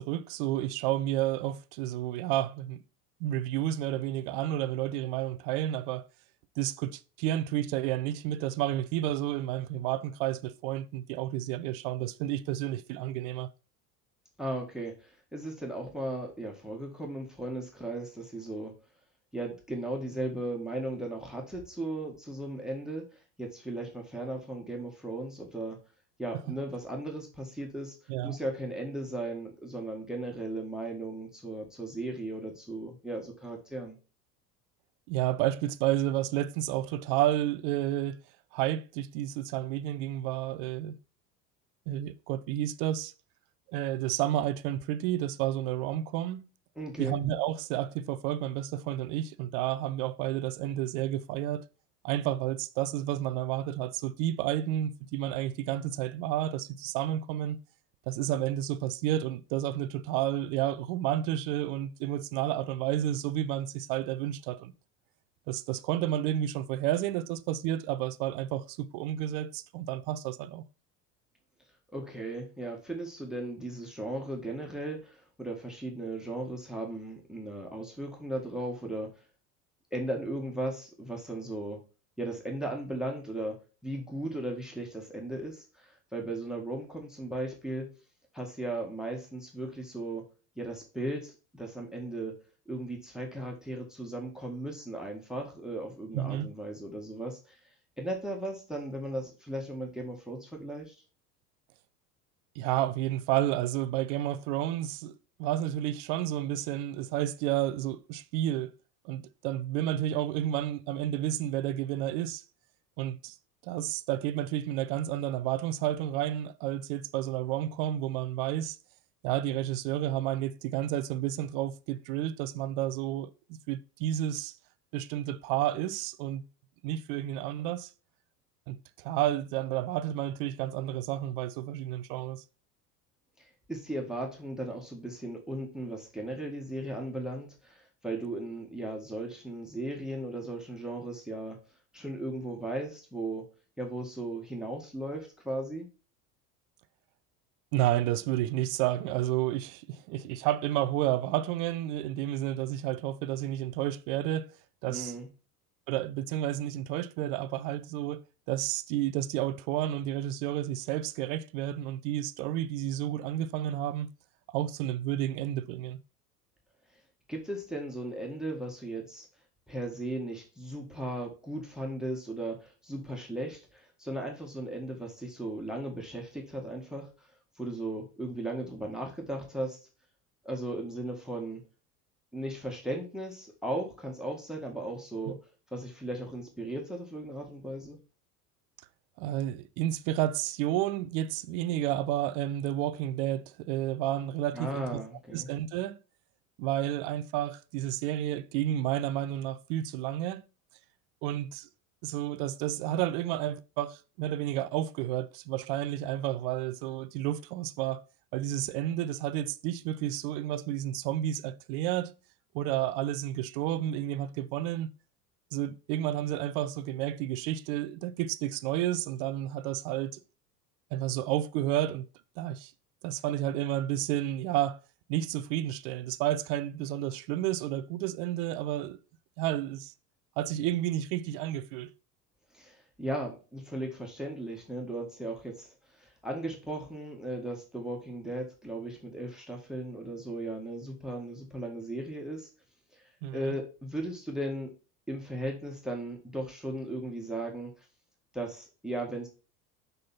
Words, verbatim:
zurück, so ich schaue mir oft so, ja, ähm, Reviews mehr oder weniger an oder wenn Leute ihre Meinung teilen, aber diskutieren tue ich da eher nicht mit. Das mache ich lieber so in meinem privaten Kreis mit Freunden, die auch die Serie schauen. Das finde ich persönlich viel angenehmer. Ah, okay. Ist es denn auch mal, ja, vorgekommen im Freundeskreis, dass ihr so, ja, genau dieselbe Meinung dann auch hattet zu zu so 'nem Ende? Jetzt vielleicht mal fernab von Game of Thrones oder, ja, ne, was anderes passiert ist. Muss Ja. ja kein Ende sein, sondern generelle Meinungen zur zur Serie oder zu, ja, so Charakteren. Ja, beispielsweise, was letztens auch total, äh, Hype durch die sozialen Medien ging, war, äh äh, Gott, wie hieß das? Äh, „The Summer I Turned Pretty“, das war so 'ne Rom-Com. Die Okay. haben wir auch sehr aktiv verfolgt, mein bester Freund und ich, und da haben wir auch beide das Ende sehr gefeiert, einfach weil's das ist, was man erwartet hat. So die beiden, für die man eigentlich die ganze Zeit war, dass sie zusammenkommen, das ist am Ende so passiert und das auf 'ne total, ja, romantische und emotionale Art und Weise, so wie man sich's halt erwünscht hat. Und das das konnte man irgendwie schon vorhersehen, dass das passiert, aber es war halt einfach super umgesetzt und dann passt das halt auch. Okay, ja. Findest du denn dieses Genre generell oder verschiedene Genres haben 'ne Auswirkung da drauf oder ändern irgendwas, was dann so, ja, das Ende anbelangt oder wie gut oder wie schlecht das Ende ist? Weil bei so 'ner Rom-Com zum Beispiel hast du ja meistens wirklich so, ja, das Bild, dass am Ende irgendwie zwei Charaktere zusammenkommen müssen einfach, äh, auf irgend 'ne Art Mhm. und Weise oder so was. Ändert da was dann, wenn man das vielleicht auch mit Game of Thrones vergleicht? Ja, auf jeden Fall. Also, bei Game of Thrones war's natürlich schon so 'n bisschen es heißt ja so Spiel und dann will man natürlich auch irgendwann am Ende wissen, wer der Gewinner ist. Und das da geht man natürlich mit 'ner ganz anderen Erwartungshaltung rein als jetzt bei so 'ner Rom-Com, wo man weiß, ja, die Regisseure haben einen jetzt die ganze Zeit so 'n bisschen drauf gedrillt, dass man da so für dieses bestimmte Paar ist und nicht für irgendwen anders. Und klar, dann erwartet man natürlich ganz andere Sachen bei so verschiedenen Genres. Ist die Erwartung dann auch so bisschen unten, was generell die Serie anbelangt, weil du in, ja, solchen Serien oder solchen Genres ja schon irgendwo weißt, wo ja, wo es so hinausläuft quasi? Nein, das würde ich nicht sagen. Also, ich ich ich habe immer hohe Erwartungen in dem Sinne, dass ich halt hoffe, dass ich nicht enttäuscht werde, dass Mhm. oder beziehungsweise nicht enttäuscht werde, aber halt so, dass die dass die Autoren und die Regisseure sich selbst gerecht werden und die Story, die sie so gut angefangen haben, auch zu 'nem würdigen Ende bringen. Gibt es denn so 'n Ende, was du jetzt per se nicht super gut fandest oder super schlecht, sondern einfach so 'n Ende, was dich so lange beschäftigt hat einfach, wo du so irgendwie lange drüber nachgedacht hast? Also, im Sinne von nicht Verständnis auch kann's auch sein, aber auch so, was dich vielleicht auch inspiriert hat auf irgend 'ne Art und Weise? Äh, Inspiration jetzt weniger, aber, ähm, „The Walking Dead“, äh, war 'n relativ Ah, interessantes okay. Ende, weil einfach diese Serie ging meiner Meinung nach viel zu lange und so das das hat halt irgendwann einfach mehr oder weniger aufgehört, wahrscheinlich einfach, weil so die Luft raus war. Weil dieses Ende, das hat jetzt nicht wirklich so irgendwas mit diesen Zombies erklärt oder alle sind gestorben, irgendjemand hat gewonnen. So, irgendwann haben sie halt einfach so gemerkt, die Geschichte, da gibt's nix Neues und dann hat das halt einfach so aufgehört und da ich das fand ich halt immer 'n bisschen, ja, nicht zufriedenstellend. Das war jetzt kein besonders schlimmes oder gutes Ende, aber ja, es hat sich irgendwie nicht richtig angefühlt. Ja, völlig verständlich, ne? Du hast ja auch jetzt angesprochen, äh, dass „The Walking Dead“, glaube ich, mit elf Staffeln oder so, ja, 'ne super 'ne super lange Serie ist. Mhm. Äh, würdest du denn im Verhältnis dann doch schon irgendwie sagen, dass, ja, wenn's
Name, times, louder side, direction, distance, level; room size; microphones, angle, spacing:
voice 1, 0.0-2.8 3.2-6.0 6.6-13.5 28.1-28.4 35.1-38.2 38.5-41.0 41.9-43.1 43.7-46.5 47.0-51.6 52.0-57.6 58.1-64.7 65.5-70.6 96.1-96.5 102.6-108.7 109.0-112.4 113.0-113.4 113.6-118.8 119.2-124.6 124.9-126.5 126.8-127.9 128.7-132.4 147.7-154.5 154.8-155.2 155.9-158.2 158.5-164.1 164.5-166.0 185.3-185.4 189.2-195.0 195.3-196.0 196.6-200.4 201.2-201.7 202.0-208.0 208.3-212.1 212.5-214.9 215.5-220.2 220.9-222.1 222.4-222.7 223.0-224.8 225.1-229.0 229.4-229.9 230.4-231.9 243.2-243.5, right 13 dB, 50° right, 0.6 m, -31 dB
voice 2, 14.4-18.7 19.3-25.8 26.2-28.0 28.2-34.0 46.8-47.2 71.9-79.2 79.9-81.8 82.2-83.6 83.8-87.9 88.3-90.3 90.6-92.4 92.7-97.6 98.0-101.0 133.4-141.6 141.9-143.5 143.8-145.9 154.9-155.3 167.3-169.3 169.7-177.3 177.6-179.8 180.4-181.6 182.3-185.4 185.7-188.0 194.5-195.5 232.5-242.5 242.9-244.7 245.1-247.7 248.3-249.3, right 1 dB, ahead, 1.7 m, -37 dB
6.7 x 3.8 x 5.6 m
figure-of-eight pair, 70°, 46 cm